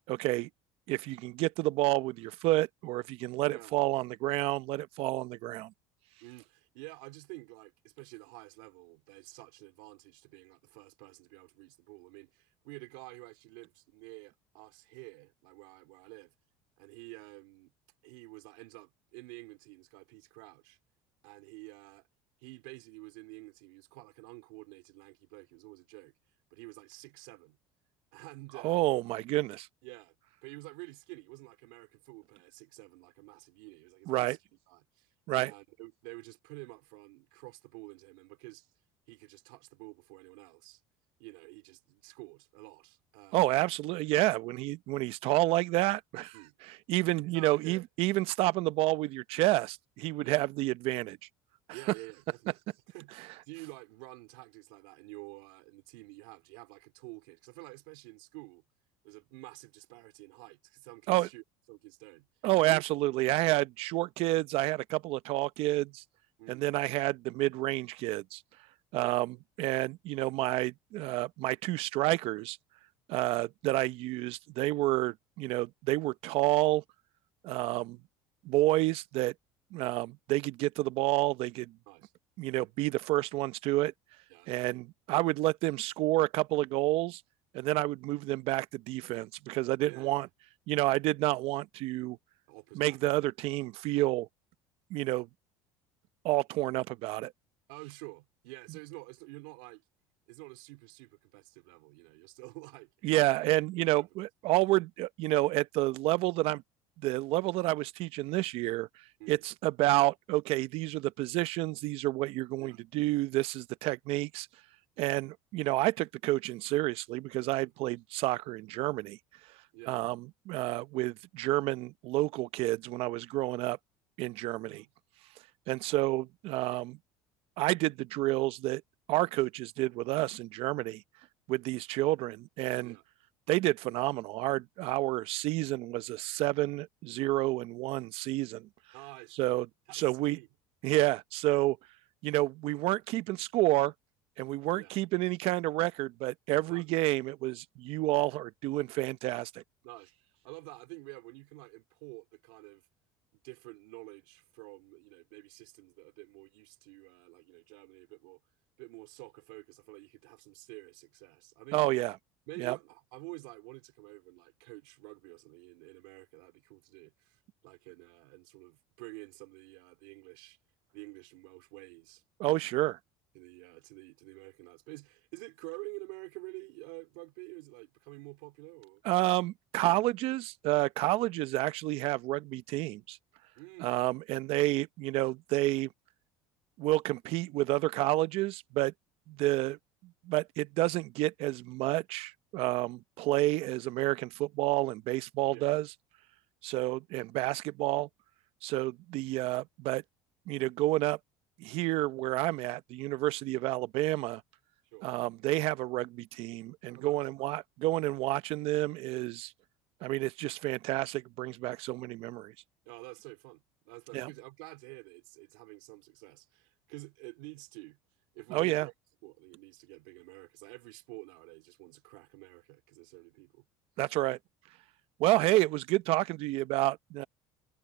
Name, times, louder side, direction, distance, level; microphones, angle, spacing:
voice 1, 0.1-0.5 0.9-5.7 28.6-29.7 34.1-34.4 35.3-35.5 43.3-46.4 46.9-51.2 61.1-61.3 62.4-66.0 66.5-68.4 68.9-72.6 73.1-76.8 77.4-78.0 78.4-79.3 79.7-81.7 82.4-83.9 84.5-87.2 87.5-90.3 90.7-92.2 92.7-94.3 94.9-95.3 96.2-97.3 103.0-106.6 107.0-108.9 109.3-114.5 115.0-119.2 119.9-123.8 124.2-124.8 125.7-127.0 127.6-128.8 129.1-131.0 131.5-132.9 133.5-138.7 139.4-139.7 139.9-140.4 140.8-141.8 142.2-143.9 144.4-149.6 161.7-162.1 162.6-162.8 172.4-173.0 179.0-183.2 183.8-185.9 186.8-188.9 189.3-189.8 190.3-195.9 196.6-198.1 198.6-200.0 200.5-201.2 201.6-204.4 205.0-209.5 210.0-212.5 214.1-214.3 218.5-218.9 224.0-224.4 225.2-227.2, right 18 dB, 65° right, 0.8 m, -29 dB
voice 2, 3.5-3.8 6.2-16.3 16.8-17.7 18.0-20.8 21.2-22.1 22.4-26.1 26.5-27.6 28.1-28.8 29.8-30.1 30.4-34.4 34.7-35.1 35.5-38.7 39.1-40.8 41.2-43.7 46.3-46.6 47.2-47.8 50.2-50.4 51.7-52.5 52.9-58.6 59.0-62.3 62.6-62.8 66.4-66.7 68.9-69.2 81.9-82.1 84.3-84.8 89.8-90.3 92.5-93.1 97.7-99.8 100.3-103.3 103.7-104.1 104.4-104.5 109.2-109.4 112.6-112.8 117.6-117.9 119.7-120.0 124.6-124.9 132.8-133.0 138.9-139.6 139.9-140.5 144.7-145.0 146.5-146.9 148.1-148.4 149.8-150.1 150.4-152.9 153.4-158.4 158.8-161.8 162.5-170.6 170.9-172.2 173.3-179.0 183.5-184.0 195.5-195.8 204.8-205.1 206.9-207.2 212.8-218.0 218.3-218.9 219.2-223.6, right 27 dB, 85° right, 3.2 m, -49 dB
supercardioid pair, 105°, 10 cm